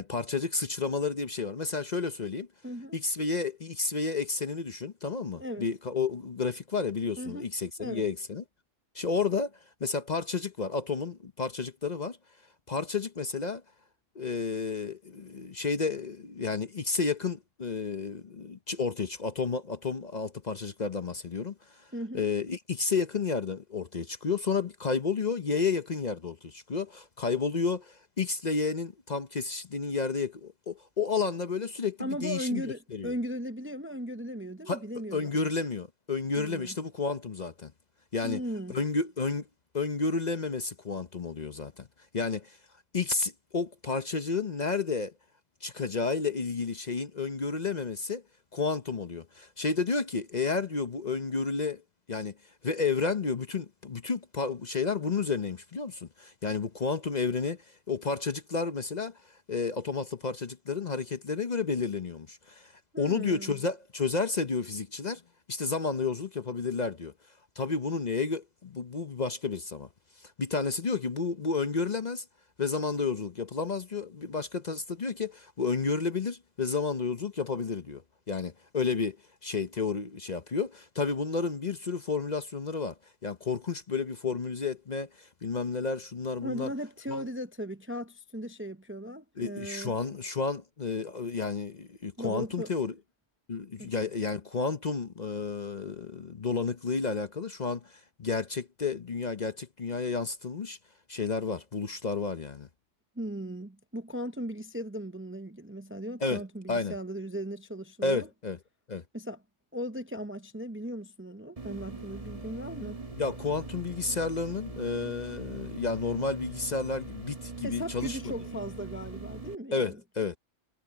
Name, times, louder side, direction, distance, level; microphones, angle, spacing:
voice 1, 0.0-2.5 2.9-8.4 8.9-9.5 9.8-12.2 12.7-13.6 14.2-21.5 22.1-32.6 32.9-33.1 34.7-37.7 38.1-38.4 38.7-39.5 39.7-41.9 42.1-42.6 42.9-45.1 45.6-48.2 48.5-51.8 52.1-52.3 52.6-65.2 65.5-67.1 67.6-69.9 70.2-72.2 72.6-78.0 78.3-79.2 79.4-82.9 83.2-86.7 87.1-87.2 89.4-92.9 93.5-100.8 101.1-102.7 106.2-106.4 106.7-106.9 108.0-108.6 108.9-109.0 113.2-118.3 119.7-120.4, left 4 dB, 40° left, 0.8 m, -31 dB
voice 2, 2.6-3.0 5.3-5.7 7.2-7.5 7.8-8.0 21.9-22.3 32.0-35.4 36.4-36.8 38.2-38.7 62.9-63.6 86.4-89.9 92.2-92.7 93.8-93.9 103.2-108.3 109.1-109.4 109.7-113.0 117.6-120.0, equal, 15° right, 0.6 m, -37 dB
sound 1, 111.6-119.6, right 3 dB, 30° right, 1.8 m, -42 dB
omnidirectional pair, 1.2 m